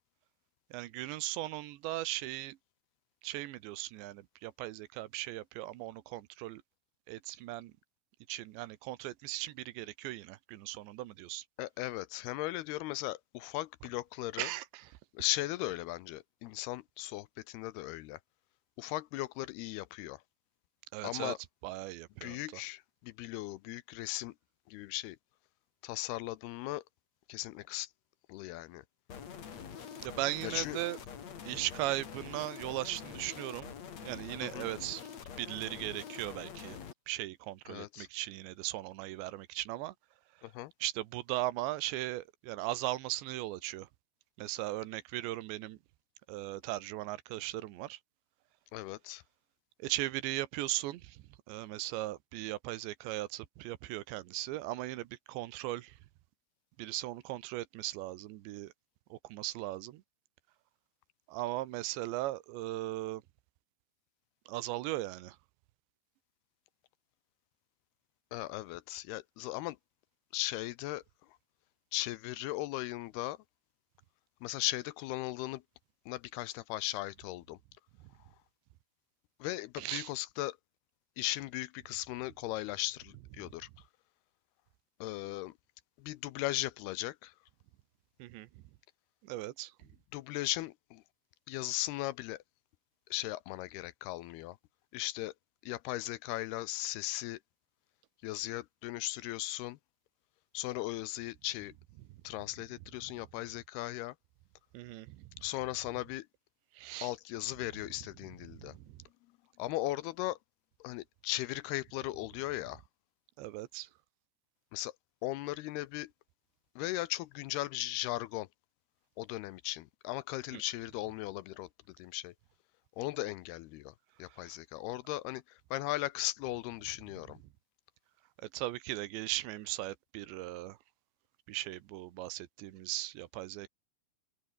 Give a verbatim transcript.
Yani günün sonunda şeyi şey mi diyorsun yani yapay zeka bir şey yapıyor ama onu kontrol etmen için yani kontrol etmesi için biri gerekiyor yine günün sonunda mı diyorsun? E- evet. Hem öyle diyorum mesela ufak blokları şeyde de öyle bence. İnsan sohbetinde de öyle. Ufak blokları iyi yapıyor. Evet Ama evet bayağı iyi yapıyor hatta. büyük bir bloğu, büyük resim gibi bir şey tasarladın mı kesinlikle kısıtlı yani. Ya ben Ya yine çünkü de iş kaybına yol açtığını düşünüyorum. Yani hı yine hı, evet birileri gerekiyor belki bir şeyi kontrol evet. etmek için yine de son onayı vermek için ama Hı hı, işte bu da ama şeye yani azalmasına yol açıyor. Mesela örnek veriyorum benim e, tercüman arkadaşlarım var. evet. E çeviri yapıyorsun. E, mesela bir yapay zekaya atıp yapıyor kendisi ama yine bir kontrol birisi onu kontrol etmesi lazım. Bir okuması lazım. Ama mesela e, azalıyor yani. E, evet. Ya z- ama şeyde çeviri olayında mesela şeyde kullanıldığına birkaç defa şahit oldum. Ve b- büyük olasılıkla işin büyük bir kısmını kolaylaştırıyordur. Ee, Bir dublaj yapılacak. Hı hı. Evet. Dublajın yazısına bile şey yapmana gerek kalmıyor. İşte yapay zekayla sesi yazıya dönüştürüyorsun. Sonra o yazıyı çev- translate ettiriyorsun yapay zekaya. Hı hı. Sonra sana bir altyazı veriyor istediğin dilde. Ama orada da hani çeviri kayıpları oluyor ya. Evet. Mesela onları yine bir veya çok güncel bir jargon o dönem için. Ama kaliteli bir çeviri de olmuyor olabilir o dediğim şey. Onu da engelliyor yapay zeka. Orada hani ben hala kısıtlı olduğunu düşünüyorum. E, tabii ki de gelişmeye müsait bir e, bir şey bu bahsettiğimiz yapay zeka.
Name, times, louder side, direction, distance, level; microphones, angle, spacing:
voice 1, 0.7-2.6 3.2-6.6 7.1-7.7 8.3-11.5 14.4-14.9 20.9-21.4 21.6-22.6 29.9-31.0 31.5-33.7 34.0-35.1 35.4-36.8 37.1-39.9 40.4-40.5 40.8-43.9 44.4-45.8 46.3-48.0 49.8-56.0 56.8-58.7 59.1-60.0 61.3-63.2 64.5-65.4 78.0-78.1 79.8-80.1 83.4-83.5 88.2-88.6 89.2-89.9 102.1-102.2 103.0-103.1 104.7-105.4 106.7-107.1 108.5-109.0 113.4-113.9 120.5-120.6 124.3-124.6 128.4-130.8 131.5-133.7, right 16 dB, 90° right, 3.4 m, -38 dB
voice 2, 11.6-14.5 15.1-18.2 18.8-20.2 21.0-21.4 22.2-24.3 24.7-25.2 25.8-26.8 27.3-27.9 28.3-28.8 30.4-30.8 34.4-34.7 37.7-38.1 40.4-40.7 48.7-49.2 68.3-69.8 70.3-71.0 71.9-73.4 74.4-75.6 76.1-77.6 79.4-80.6 81.2-83.7 85.0-85.5 86.0-87.3 90.1-91.0 91.5-92.4 93.1-94.6 94.9-95.3 95.6-97.4 98.2-99.8 100.5-101.7 102.2-104.2 105.4-106.3 107.0-108.8 109.6-110.4 110.8-112.8 114.7-114.9 115.2-116.1 116.8-118.5 119.2-122.3 123.0-127.4, left 17 dB, 80° left, 2.5 m, -37 dB
sound 1, 29.1-36.9, left 7 dB, 45° left, 3.2 m, -46 dB
omnidirectional pair, 5.0 m